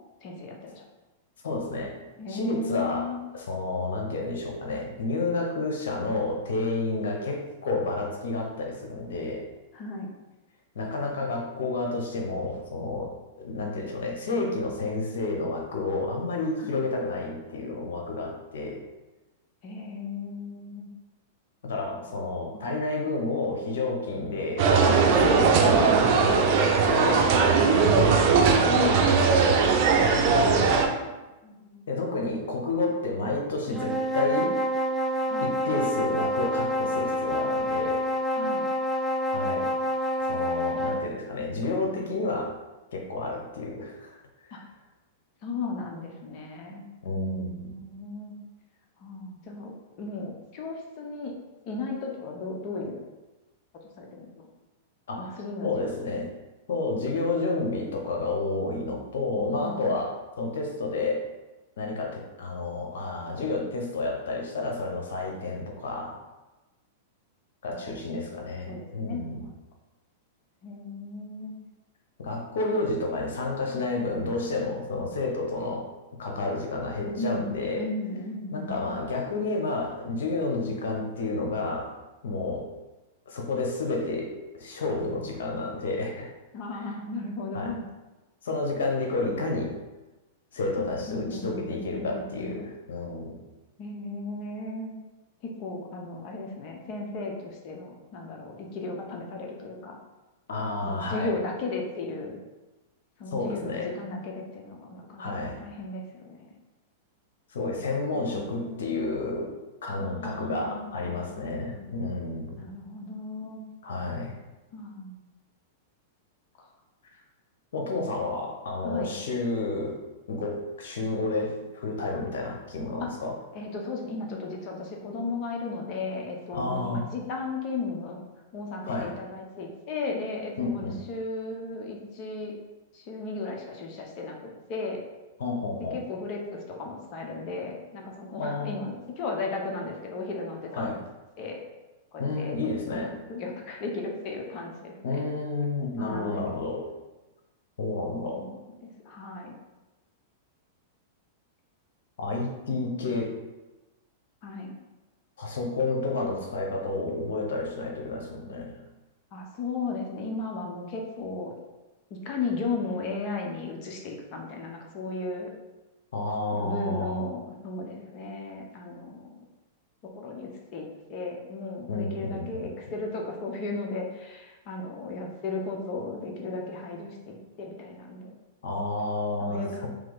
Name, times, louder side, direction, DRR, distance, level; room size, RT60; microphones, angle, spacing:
voice 1, 0.2-0.9 2.2-3.2 9.7-10.1 16.6-16.8 19.6-20.9 22.5-22.6 25.0-25.3 27.7-27.8 28.6-29.7 31.0-31.1 31.4-32.1 33.8-34.0 35.3-35.6 38.3-38.7 44.5-44.6 45.4-46.8 47.3-48.4 49.0-51.3 51.7-53.0 54.0-54.3 55.2-56.1 59.4-60.0 67.7-68.4 68.7-69.2 70.6-71.5 77.0-79.0 86.5-87.8 90.8-92.6 93.8-94.9 95.4-100.0 100.8-102.4 103.2-106.5 108.1-108.8 110.0-111.8 112.6-113.6 114.7-115.2 116.6-116.7 118.8-119.1 123.0-123.1 123.5-128.2 128.5-132.5 132.9-135.0 135.9-141.0 141.4-141.6 142.1-142.5 142.9-145.2 146.0-146.5 148.3-149.5 154.4-154.7 159.3-161.5 162.1-165.5 166.5-169.3 170.1-178.3 179.4-179.9, left 3 dB, 45° left, 1 dB, 0.9 m, -35 dB
voice 2, 1.4-1.9 2.3-9.4 10.7-13.1 13.4-18.8 21.6-25.4 25.7-27.8 30.3-30.8 31.9-34.6 35.4-38.0 39.3-39.7 40.2-42.5 42.9-44.2 44.5-44.6 47.0-47.7 55.1-56.3 56.7-61.2 61.8-66.2 67.6-69.5 72.2-75.9 76.2-77.9 78.5-81.9 82.2-82.7 83.3-86.3 87.5-87.8 88.4-89.7 90.5-93.4 100.5-101.3 103.3-103.9 105.2-105.6 107.5-109.5 109.8-112.6 113.8-114.3 117.7-120.0 120.3-123.4 126.5-127.1 128.8-129.1 130.6-131.0 135.4-136.0 138.4-138.8 140.7-141.0 142.2-143.1 145.0-146.9 147.8-148.4 152.2-153.3 155.4-158.8 166.1-167.2 171.9-172.7 178.6-179.9, left 3 dB, 80° left, 2 dB, 0.9 m, -30 dB
sound 1, 24.6-30.9, right 5 dB, 50° right, 0.6 m, -20 dB
sound 2, 33.7-41.1, equal, 10° right, 0.4 m, -27 dB
3.3 x 3.2 x 4.0 m, 1.1 s
hypercardioid pair, 130°, 0 cm